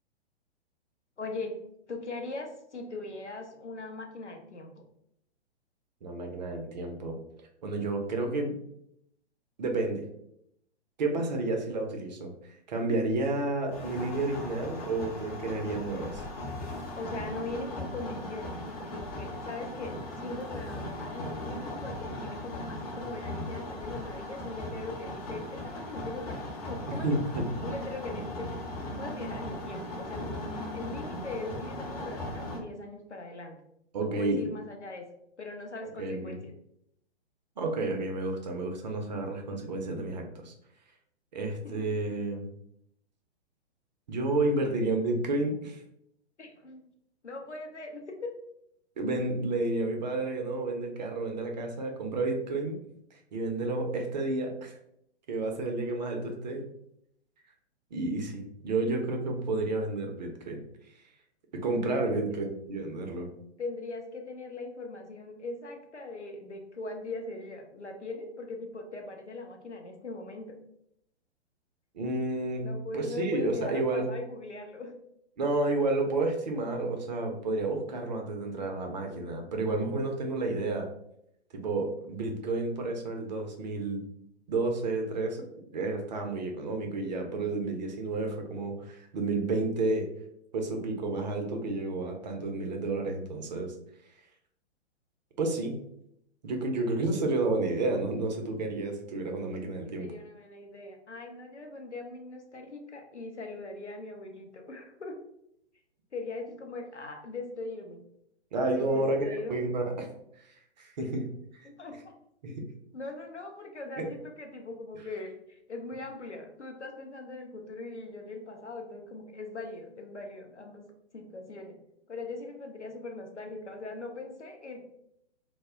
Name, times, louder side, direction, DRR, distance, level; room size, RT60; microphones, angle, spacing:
voice 1, 1.2-1.6 1.9-4.9 17.0-28.5 29.0-33.6 34.0-35.0 35.4-36.5 41.6-41.9 44.6-44.9 46.4-46.9 47.2-48.3 53.5-53.6 62.0-62.2 63.6-70.6 72.6-74.9 99.8-105.2 106.1-108.0 108.7-109.6 111.0-111.1 111.6-112.1 112.9-120.8 121.1-121.8 122.1-124.9, left 3 dB, 85° left, 3 dB, 0.6 m, -40 dB
voice 2, 6.0-7.2 7.6-8.5 9.6-10.1 11.0-16.2 26.9-27.5 33.9-34.5 36.0-36.4 37.6-40.5 41.3-42.5 44.1-45.8 49.0-52.8 53.1-54.8 55.3-56.7 57.9-60.6 61.6-63.3 71.9-74.0 75.4-80.9 81.5-84.1 84.5-85.4 85.7-90.1 90.5-93.7 95.4-95.8 96.4-100.1 108.5-110.1 110.4-110.5 110.8-111.2 111.5-111.7 112.4-112.7 114.0-114.1, right 2 dB, 40° right, 3 dB, 0.5 m, -31 dB
sound 1, 13.7-32.6, left 1 dB, 35° left, 0.7 m, -38 dB
2.0 x 2.0 x 3.4 m, 0.75 s
figure-of-eight pair, 115°, 34 cm